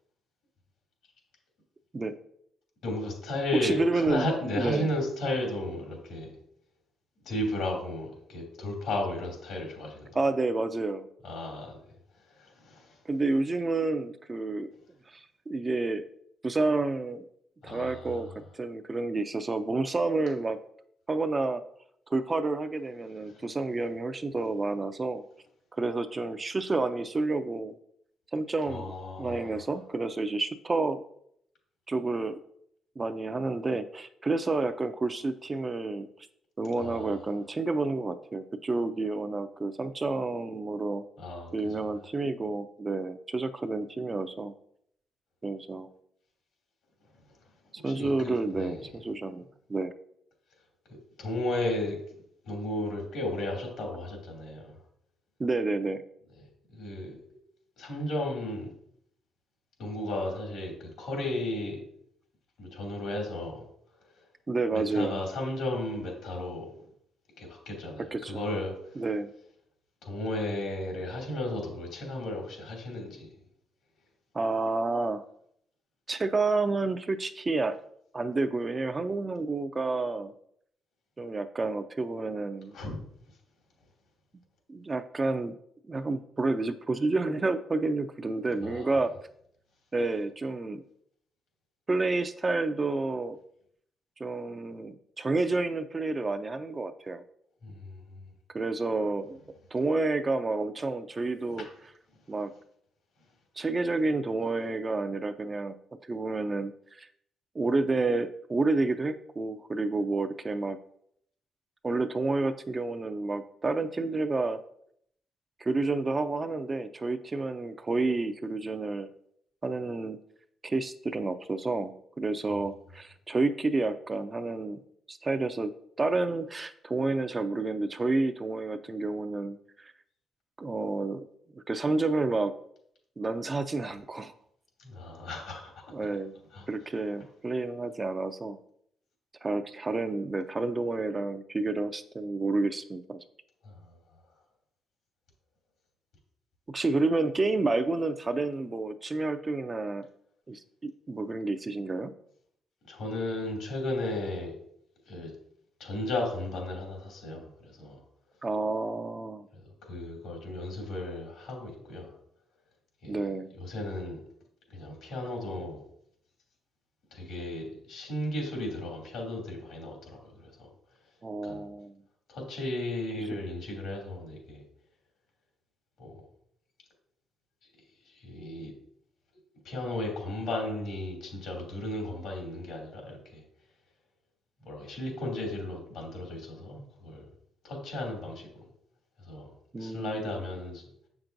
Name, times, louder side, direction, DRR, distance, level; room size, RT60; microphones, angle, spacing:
voice 1, 2.8-6.3 7.2-10.2 11.2-11.8 12.3-13.0 17.6-18.4 23.3-23.4 28.7-29.7 36.8-37.2 41.2-41.8 47.8-48.8 51.2-52.0 52.4-54.8 56.7-57.2 57.8-58.7 59.8-61.8 62.6-63.7 64.7-66.7 67.4-68.7 70.0-73.3 82.7-83.0 88.6-88.9 97.6-98.2 101.6-101.7 134.8-135.7 136.5-136.7 143.6-143.9 152.9-154.6 155.1-155.3 155.8-158.0 159.5-162.1 163.0-163.2 163.5-164.2 164.7-165.8 167.1-170.7 171.4-171.6 172.3-174.6 176.0-176.2 178.0-178.7 179.6-183.4 184.6-187.3 187.6-188.5 189.2-189.5 189.8-190.8, left 1 dB, 80° left, 0 dB, 2.4 m, -34 dB
voice 2, 3.6-4.3 4.6-4.9 10.1-11.1 13.1-14.7 15.1-16.0 16.4-17.2 17.6-20.6 21.1-21.6 22.1-25.2 25.8-27.8 28.3-28.9 29.2-31.0 31.9-32.4 33.0-36.1 36.6-41.0 41.5-44.5 45.4-45.9 47.8-49.4 49.7-49.9 55.4-56.0 64.5-65.2 68.1-68.4 69.0-69.3 74.3-75.2 76.1-77.8 78.1-80.3 81.2-82.8 84.7-85.6 85.9-89.1 89.9-90.8 91.9-93.4 94.2-97.2 98.5-99.4 99.7-101.7 102.3-102.5 103.6-105.8 106.1-107.1 107.5-110.8 111.8-114.6 115.6-119.1 119.6-120.2 120.6-124.8 125.1-125.7 126.0-129.9 130.6-131.2 131.5-132.5 133.2-134.3 135.9-136.3 136.7-138.6 139.4-143.2 146.7-150.0 150.5-152.1 158.4-159.5 163.1-163.5 171.2-172.0 173.3-173.5 189.7-190.4, right 3 dB, 25° right, 10 dB, 0.4 m, -30 dB
7.3 x 5.9 x 2.6 m, 0.70 s
cardioid pair, 90°, 0 cm